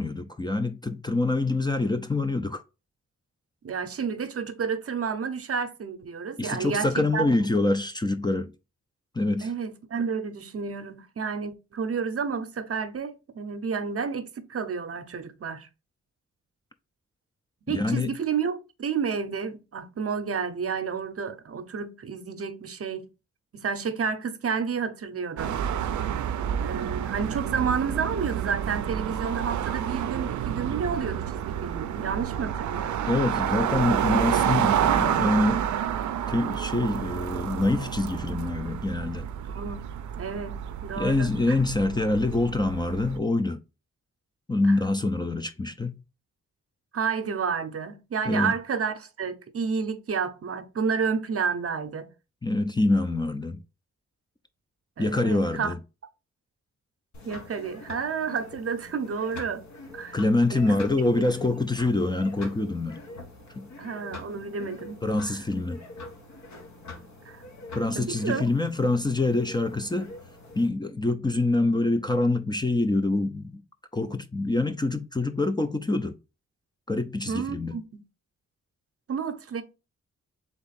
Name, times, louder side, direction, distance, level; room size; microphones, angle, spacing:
voice 1, 0.0-2.6 6.4-8.5 9.2-9.5 17.7-18.1 33.1-35.6 36.3-39.3 41.0-43.6 44.5-45.9 48.3-48.5 52.4-53.6 55.0-55.8 60.1-63.0 63.6-63.7 65.0-65.8 67.7-70.1 70.6-73.6 73.9-76.2 76.9-77.8, left 2 dB, 15° left, 0.5 m, -25 dB
voice 2, 3.6-7.3 9.4-15.7 17.7-23.1 23.5-25.6 26.6-33.0 39.5-41.6 44.6-44.8 46.9-52.1 55.0-55.7 57.2-59.6 59.9-60.2 60.5-60.8 63.8-65.0 65.2-65.4 67.2-67.4 67.9-68.4 77.3-78.0 79.1-79.6, right 6 dB, 50° right, 0.7 m, -30 dB
Trucks cars bicycle are passed, 25.4-43.2, right 9 dB, 85° right, 0.5 m, -29 dB
Lazy Boy Squick, 57.1-70.7, left 2 dB, 70° left, 1.3 m, -44 dB
3.6 x 3.5 x 4.0 m
cardioid pair, 80°, 29 cm